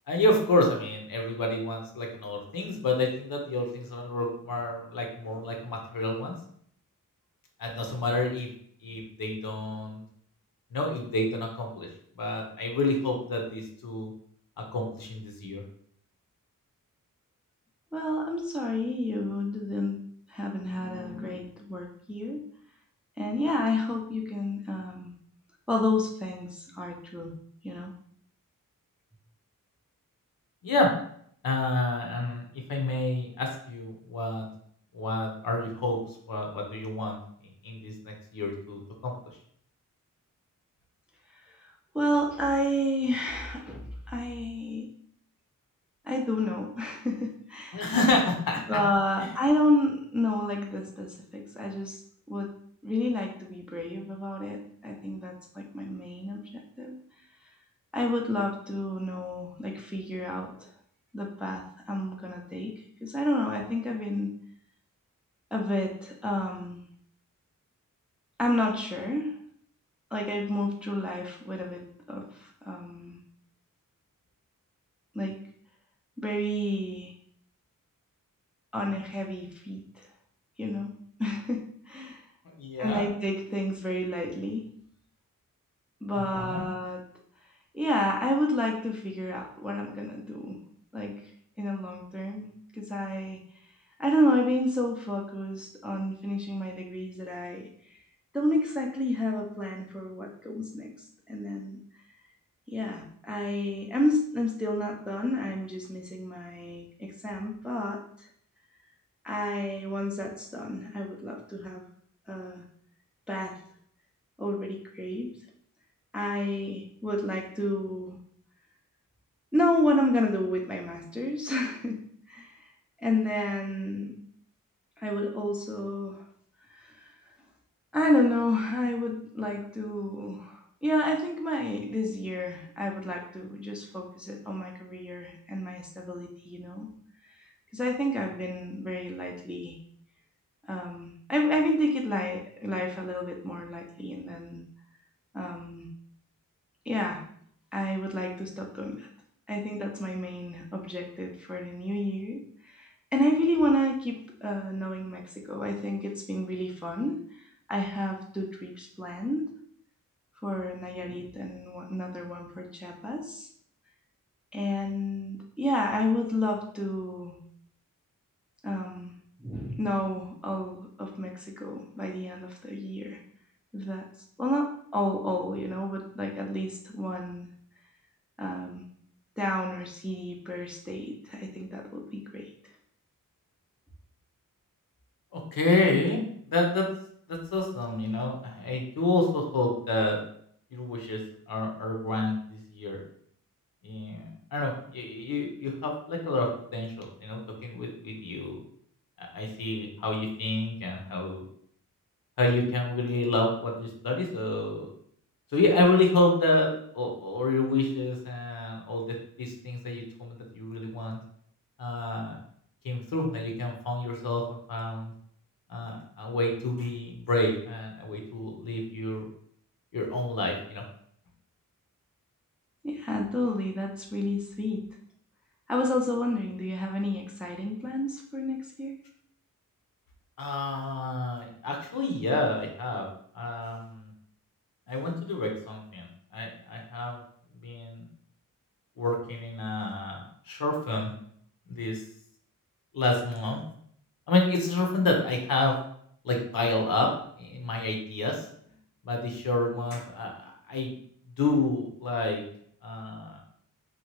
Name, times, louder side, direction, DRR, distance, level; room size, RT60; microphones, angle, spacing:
voice 1, 0.1-6.3 7.6-8.5 8.8-10.0 10.7-11.9 12.2-14.1 14.7-15.6 30.6-30.9 31.4-34.5 34.9-36.0 36.3-37.2 37.6-39.1 47.7-48.8 49.2-49.3 82.6-83.1 86.4-86.6 185.3-186.2 186.5-186.9 187.3-190.2 190.7-191.2 191.5-193.0 193.8-198.6 199.2-201.4 202.4-204.9 205.5-206.7 206.9-209.0 209.4-211.2 211.8-212.4 212.8-214.4 214.7-215.1 215.7-219.3 219.9-220.8 230.4-233.1 233.3-234.1 234.9-237.2 237.6-238.1 239.0-241.1 241.8-242.0 242.9-243.6 244.3-245.7 246.2-247.1 247.4-248.4 249.0-250.9 251.4-252.4 252.8-253.4, left 2 dB, 90° left, 2 dB, 0.7 m, -29 dB
voice 2, 17.9-20.0 20.3-22.4 23.2-25.1 25.7-27.4 27.6-27.9 41.5-44.9 46.0-47.9 48.7-52.0 52.3-52.5 52.8-56.4 56.8-56.9 57.9-60.5 61.1-64.3 65.5-66.8 68.4-69.3 70.1-73.2 75.1-75.4 76.2-77.1 78.7-80.1 80.6-80.9 81.2-82.2 82.8-84.7 86.0-87.0 87.7-90.6 90.9-91.1 91.6-93.4 94.0-98.0 98.3-100.9 101.3-101.8 102.7-108.3 109.2-111.9 112.3-112.7 113.3-113.5 114.4-115.3 116.1-118.2 119.5-122.6 123.0-124.2 125.0-126.2 126.7-127.1 127.9-136.9 137.2-139.8 140.7-144.6 145.3-145.9 146.9-147.2 147.7-149.1 149.5-159.5 160.4-163.5 164.5-167.4 168.6-169.1 169.4-173.2 173.7-174.0 174.4-177.5 178.4-178.8 179.4-182.5 222.8-224.8 225.7-228.9, left 1 dB, 5° right, -1 dB, 0.4 m, -30 dB
2.8 x 2.2 x 2.9 m, 0.62 s
wide cardioid pair, 80°, 34 cm